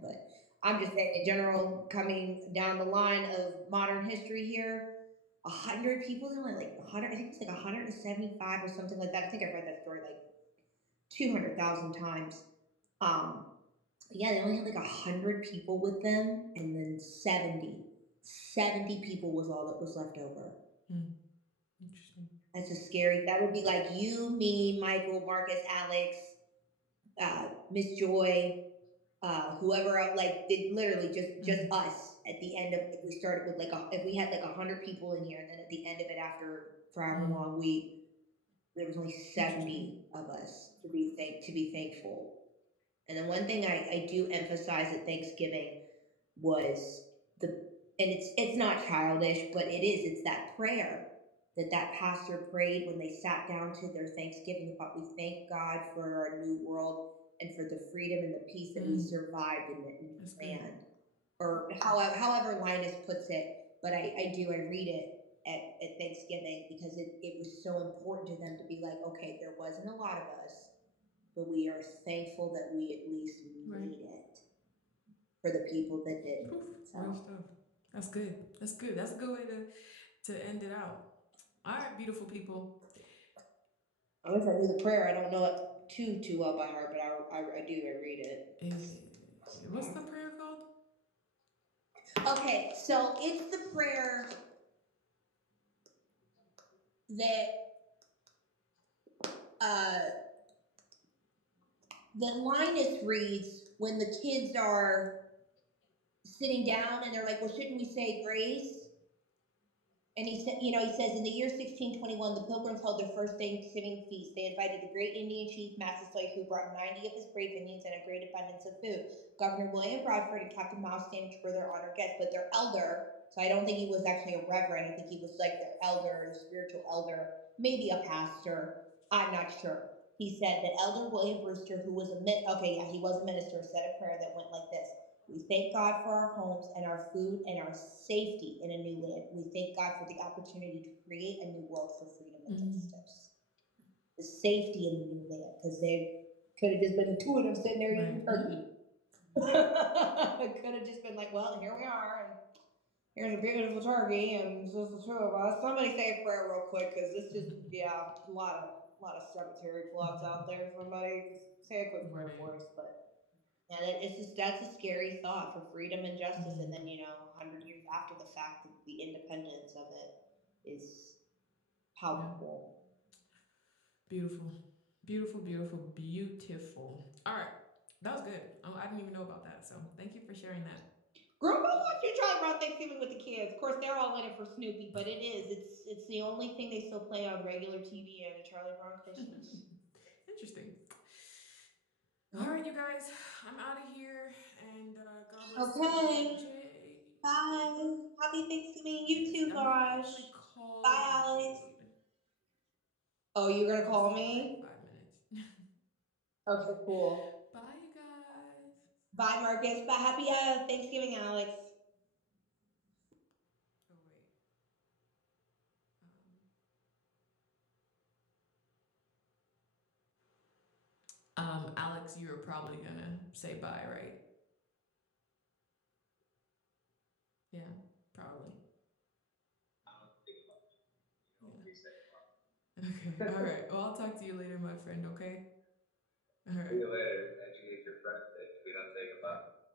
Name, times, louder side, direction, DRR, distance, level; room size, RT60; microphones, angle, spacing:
voice 1, 0.6-4.8 5.4-10.1 11.1-12.4 13.0-13.4 14.1-17.8 18.3-20.5 22.5-26.3 27.2-28.5 29.2-31.9 32.2-36.7 37.0-37.8 38.8-39.9 40.1-42.3 43.1-45.7 46.4-47.0 47.4-47.5 48.0-51.0 51.6-56.9 57.4-60.1 60.4-60.7 61.4-63.5 63.8-65.1 65.4-70.5 71.4-74.2 75.4-76.5 76.9-77.1 84.2-85.6 85.9-88.4 89.4-89.9 92.1-94.4 97.1-97.5 99.6-100.1 102.1-105.1 106.2-108.7 110.2-118.6 118.8-119.0 119.4-123.0 123.4-127.3 127.6-128.7 129.1-129.8 130.2-134.8 135.3-137.8 138.1-140.8 141.1-141.9 142.2-142.5 144.2-146.0 146.6-148.6 149.3-152.3 153.2-157.4 157.7-158.7 159.0-161.2 161.7-162.9 163.7-165.5 165.7-166.4 166.7-168.5 168.9-170.1 170.6-171.1 172.0-172.6 181.4-185.6 185.8-189.0 192.3-192.6 195.4-196.4 197.2-200.3 200.8-201.5 203.3-204.5 206.5-207.2 209.1-211.5, right 2 dB, 30° right, 3 dB, 0.5 m, -35 dB
voice 2, 21.8-22.3 31.4-31.7 37.1-37.4 39.4-39.9 58.7-59.1 60.2-60.7 73.6-73.9 76.5-77.5 77.9-81.0 81.6-82.7 82.9-83.3 88.6-89.3 89.5-90.6 142.5-142.9 147.9-148.6 157.3-157.7 160.0-160.5 162.0-162.5 166.4-166.8 172.1-172.4 174.1-174.6 175.1-177.5 178.0-180.8 184.9-185.0 189.2-189.6 189.9-190.7 191.1-191.7 192.3-197.0 199.1-201.9 203.8-205.1 205.3-205.5 206.6-207.2 207.5-208.7 213.9-214.2 216.0-216.4 221.4-224.1 227.5-227.8 228.1-228.6 231.4-232.1 232.8-235.4 236.5-236.8 239.2-239.4, left 2 dB, 70° left, 4 dB, 0.5 m, -43 dB
voice 3, 231.8-232.2 233.2-233.5 236.7-239.4, equal, 20° left, 0 dB, 0.8 m, -41 dB
4.6 x 2.7 x 3.0 m, 0.80 s
head